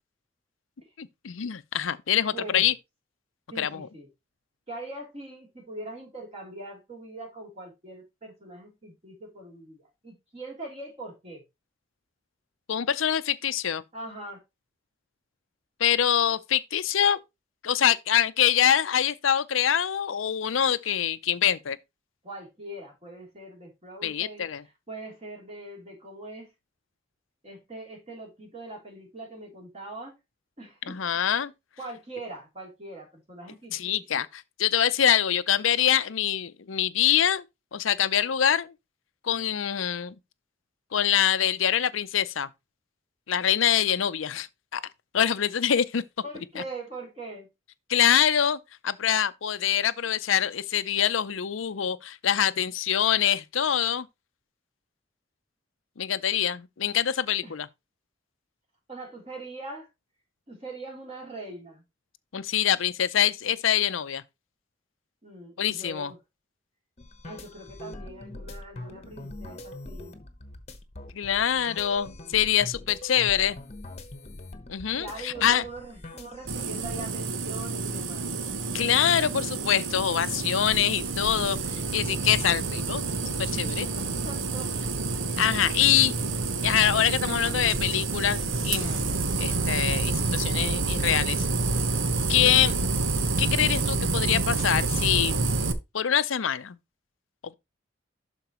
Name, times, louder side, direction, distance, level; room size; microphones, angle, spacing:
voice 1, 1.0-2.7 3.6-3.9 12.7-13.8 15.8-17.2 17.6-21.8 24.0-24.6 30.9-31.5 33.7-37.4 37.7-38.7 39.2-40.1 40.9-42.5 43.3-44.5 44.7-44.8 45.1-46.0 46.6-46.7 47.9-54.1 56.0-57.7 62.3-64.2 65.6-66.1 68.9-69.0 71.1-73.6 74.7-75.6 78.7-81.6 81.9-83.0 83.4-83.9 85.4-86.1 86.6-91.5 92.3-92.8 93.4-95.4 95.9-96.8, left 9 dB, 90° left, 0.6 m, -25 dB
voice 2, 2.3-2.7 3.5-4.1 4.7-9.8 10.0-11.4 13.9-14.4 22.2-24.4 24.9-26.5 27.4-30.1 30.6-31.0 31.8-34.2 46.2-47.5 57.4-57.5 58.9-59.9 60.5-61.8 65.2-66.2 67.2-70.1 71.5-71.7 72.0-72.3 75.0-78.3 84.0-84.7, right 2 dB, 30° right, 3.2 m, -42 dB
sound 1, 67.0-76.6, left 2 dB, 35° left, 1.0 m, -42 dB
sound 2, 76.5-95.7, right 3 dB, 85° right, 1.0 m, -28 dB
11.5 x 4.5 x 3.0 m
head